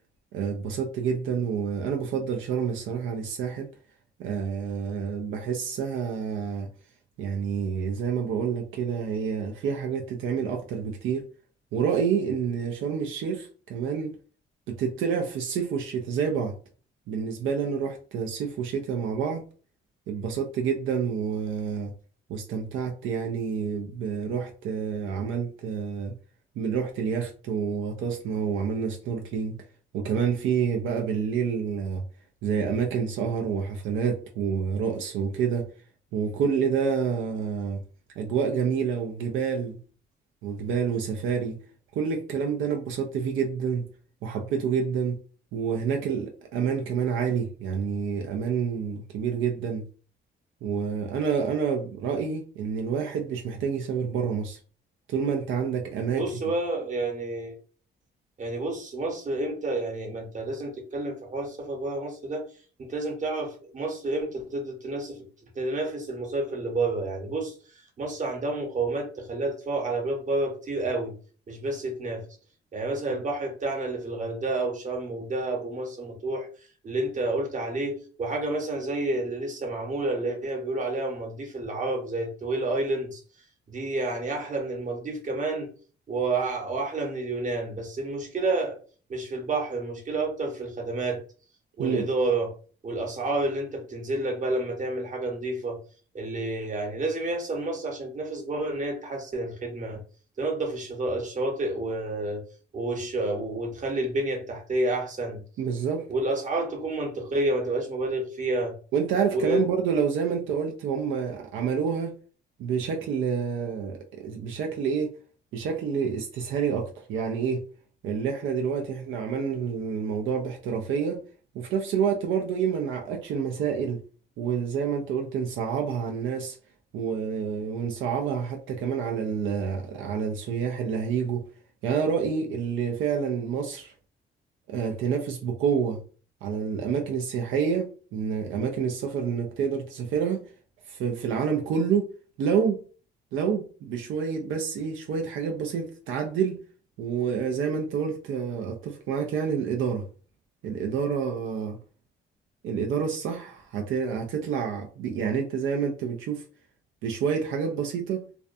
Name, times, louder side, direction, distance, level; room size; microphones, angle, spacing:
voice 1, 0.3-3.7 4.2-6.7 7.2-11.2 11.7-14.1 14.7-16.5 17.1-19.4 20.1-21.9 22.3-26.1 26.6-29.6 29.9-32.0 32.4-35.7 36.1-37.8 38.2-39.8 40.4-41.6 41.9-43.9 44.2-45.2 45.5-49.8 50.6-54.6 55.1-56.2 91.8-92.1 105.6-106.1 108.9-112.1 112.6-115.1 115.5-117.6 118.0-121.2 121.5-124.0 124.4-126.6 126.9-131.4 131.8-133.9 134.7-136.0 136.4-140.4 140.9-142.1 142.4-142.8 143.3-146.6 147.0-150.1 150.6-151.8 152.6-156.4 157.0-158.3, right 6 dB, 85° right, 0.5 m, -28 dB
voice 2, 56.1-57.5 58.4-62.5 62.8-65.2 65.5-67.5 68.0-71.1 71.5-72.3 72.7-76.5 76.8-83.2 83.7-85.7 86.1-88.8 89.1-91.2 91.8-92.5 92.8-95.8 96.1-100.0 100.4-102.4 102.7-105.4 106.1-108.7 109.3-109.6, right 2 dB, 40° right, 0.9 m, -29 dB
2.4 x 2.2 x 2.5 m
cardioid pair, 90°, 20 cm